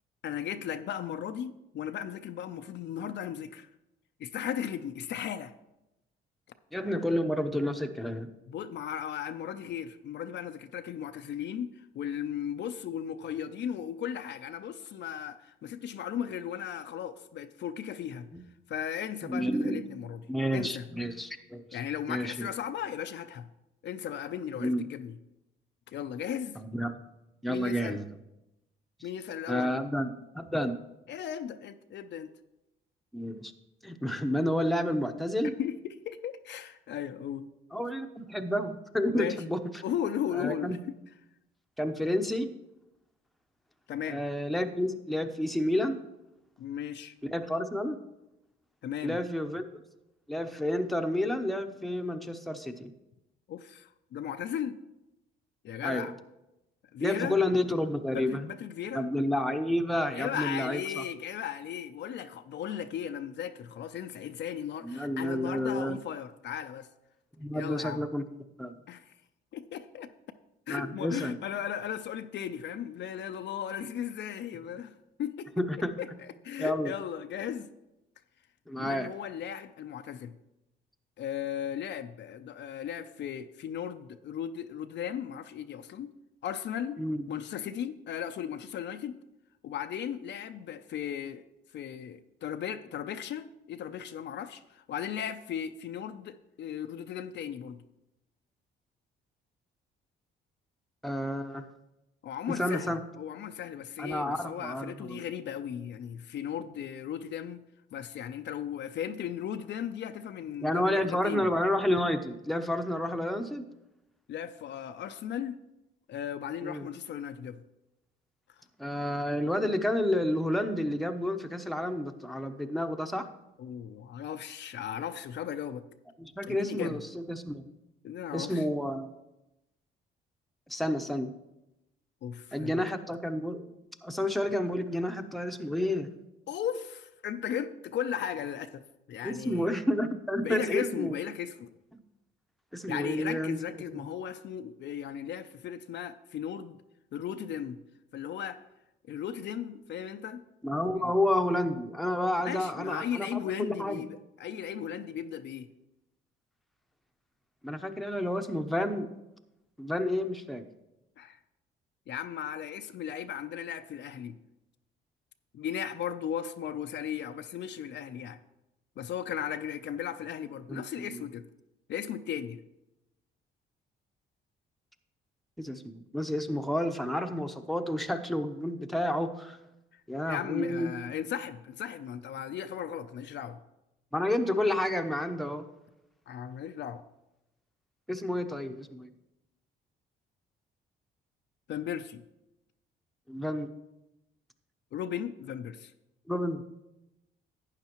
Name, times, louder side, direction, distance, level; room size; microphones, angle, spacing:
voice 1, 0.2-3.7 4.2-5.5 8.5-18.3 18.7-20.2 20.5-20.9 21.7-23.5 23.8-25.2 25.9-26.6 27.5-28.0 29.0-29.7 31.1-32.3 35.6-37.5 39.1-39.4 39.8-40.8 43.9-44.2 46.6-47.1 48.8-49.2 53.5-54.8 55.6-56.1 56.9-57.4 58.1-59.1 60.1-66.9 67.5-68.1 68.9-69.1 69.5-70.1 70.7-74.9 75.2-75.5 76.0-77.7 78.8-80.3 81.2-86.1 86.4-87.0 87.3-89.2 89.6-91.4 91.7-97.8 102.2-107.6 107.9-111.5 114.3-115.6 116.1-117.6 123.6-125.9 126.5-127.0 128.0-128.7 132.2-132.8 136.5-138.8 139.1-139.7 140.4-141.7 142.9-146.8 147.1-147.8 148.1-148.6 149.1-150.4 151.0-151.1 152.4-155.7 161.2-161.4 162.1-164.4 165.5-168.4 169.0-171.4 171.9-172.6 179.9-180.0 180.3-183.6 186.3-187.0 191.7-192.2 194.9-195.9, left 9 dB, 60° left, 0.5 m, -36 dB
voice 2, 6.7-8.3 18.3-18.4 19.2-19.9 20.3-21.6 22.1-22.5 24.5-24.8 26.5-27.0 27.4-28.1 29.5-30.8 33.1-33.5 33.8-35.5 37.7-39.8 40.3-40.8 41.8-42.5 44.1-46.0 47.2-48.0 49.0-49.7 50.3-52.9 55.8-56.1 57.0-58.5 58.9-61.0 64.8-66.0 67.4-68.2 68.6-68.8 70.7-71.3 73.8-73.9 75.6-75.9 76.6-76.9 78.7-79.1 87.0-87.2 101.0-101.6 102.5-103.0 104.0-105.2 110.6-113.6 116.6-116.9 118.8-123.3 126.2-127.6 128.3-129.1 130.7-131.3 132.5-133.6 134.0-136.1 139.2-141.1 142.7-143.6 143.9-144.1 150.6-154.0 157.6-159.1 159.8-160.6 170.7-171.2 175.6-179.6 180.1-180.9 184.1-185.7 188.1-189.1 193.3-193.7 196.3-196.6, left 1 dB, ahead, 0.8 m, -30 dB
11.5 x 8.8 x 3.0 m
cardioid pair, 85°, 20 cm